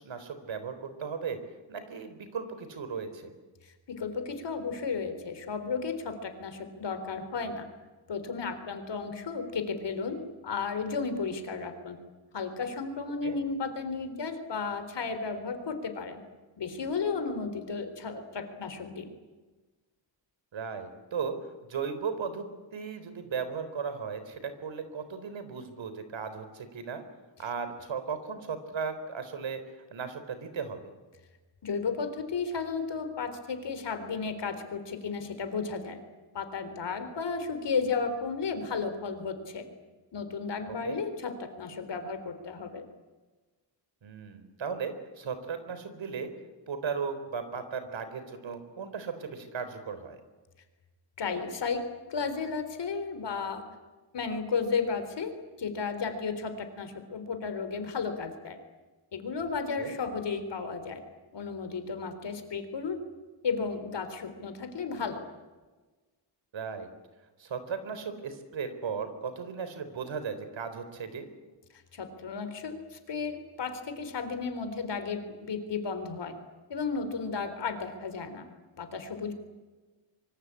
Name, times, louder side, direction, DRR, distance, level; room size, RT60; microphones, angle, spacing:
voice 1, 0.0-1.4 1.7-3.3 13.2-13.4 20.5-22.5 22.7-27.0 27.4-29.6 29.9-30.9 40.8-41.0 44.0-46.3 46.7-50.2 59.8-60.0 66.5-66.9 67.4-71.3, right 6 dB, 85° right, 10 dB, 4.0 m, -36 dB
voice 2, 3.6-7.7 8.1-12.0 12.3-16.2 16.6-19.1 31.6-36.0 36.3-39.6 40.1-42.9 51.2-51.8 52.1-53.6 54.1-55.3 55.6-58.6 59.1-61.0 61.3-63.0 63.4-65.2 71.7-76.3 76.7-78.5 78.8-79.3, left 5 dB, 65° left, 8 dB, 4.0 m, -33 dB
25.0 x 24.5 x 8.5 m, 1.3 s
wide cardioid pair, 170°, 44 cm